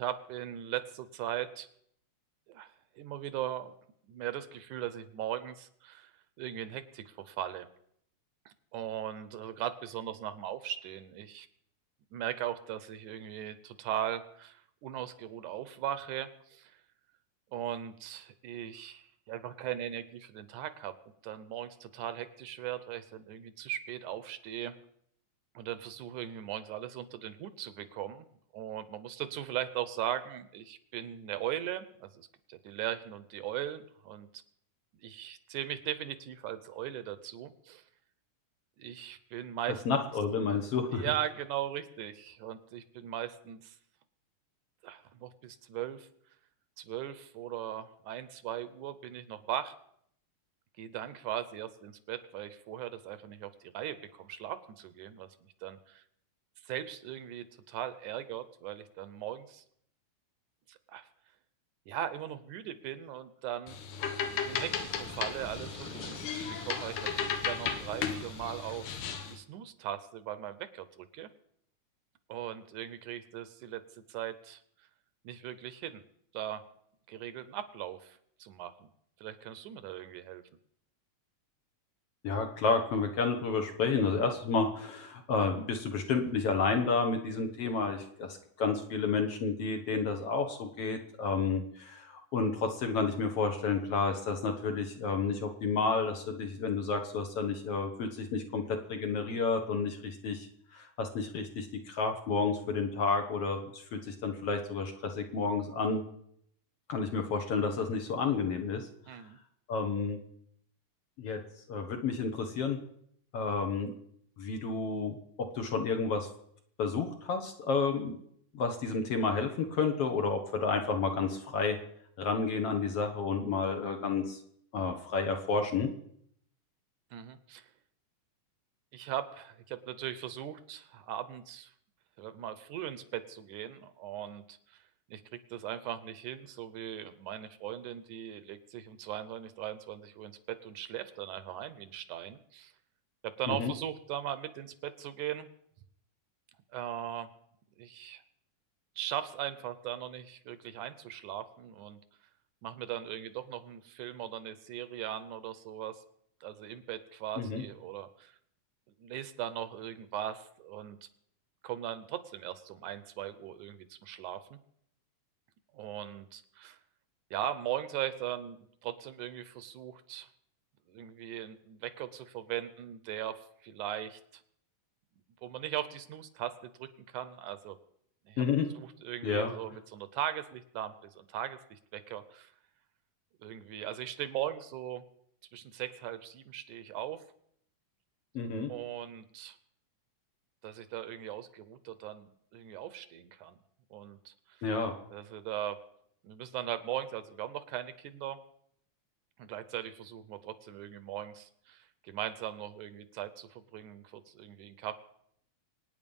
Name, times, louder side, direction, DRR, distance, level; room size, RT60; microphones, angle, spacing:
voice 1, 0.0-1.7 2.5-3.7 4.1-6.1 6.4-7.7 8.5-11.5 12.1-16.8 17.5-20.9 21.2-24.8 25.6-28.3 28.5-34.4 35.0-37.8 38.8-39.8 40.9-43.8 44.8-46.1 46.8-49.7 50.8-55.3 55.6-56.0 56.6-59.6 60.7-61.1 61.9-63.8 64.5-71.3 72.3-74.6 75.2-76.0 76.3-76.6 77.1-78.9 79.2-80.4 109.1-109.4 127.1-127.7 128.9-131.7 132.2-134.8 135.1-142.7 143.2-145.5 146.7-147.3 147.8-148.2 149.0-152.0 152.6-156.0 156.4-158.4 159.0-161.1 161.6-164.6 165.7-166.8 167.3-170.3 170.9-174.4 175.4-177.8 178.3-178.4 178.8-182.5 183.4-185.0 185.5-187.2 188.7-189.6 190.6-192.3 192.5-193.6 193.9-194.6 195.1-195.8 196.2-198.4 199.4-205.0, right 11 dB, 75° right, 13 dB, 2.2 m, -39 dB
voice 2, 39.9-41.1 82.2-106.0 106.9-109.2 109.7-110.2 111.2-111.4 111.7-112.8 113.3-113.9 114.4-116.3 116.8-118.2 118.5-121.8 122.2-124.4 124.7-125.9 143.5-143.7 157.4-157.6 178.4-178.7 179.2-179.5 188.3-188.7 194.6-194.9, left 4 dB, 60° left, 5 dB, 1.9 m, -31 dB
sound 1, 63.7-69.4, left 7 dB, 80° left, 2.8 m, -35 dB
Purr, 64.4-69.2, equal, 15° left, 1.4 m, -47 dB
24.5 x 9.3 x 5.4 m, 0.69 s
omnidirectional pair, 3.6 m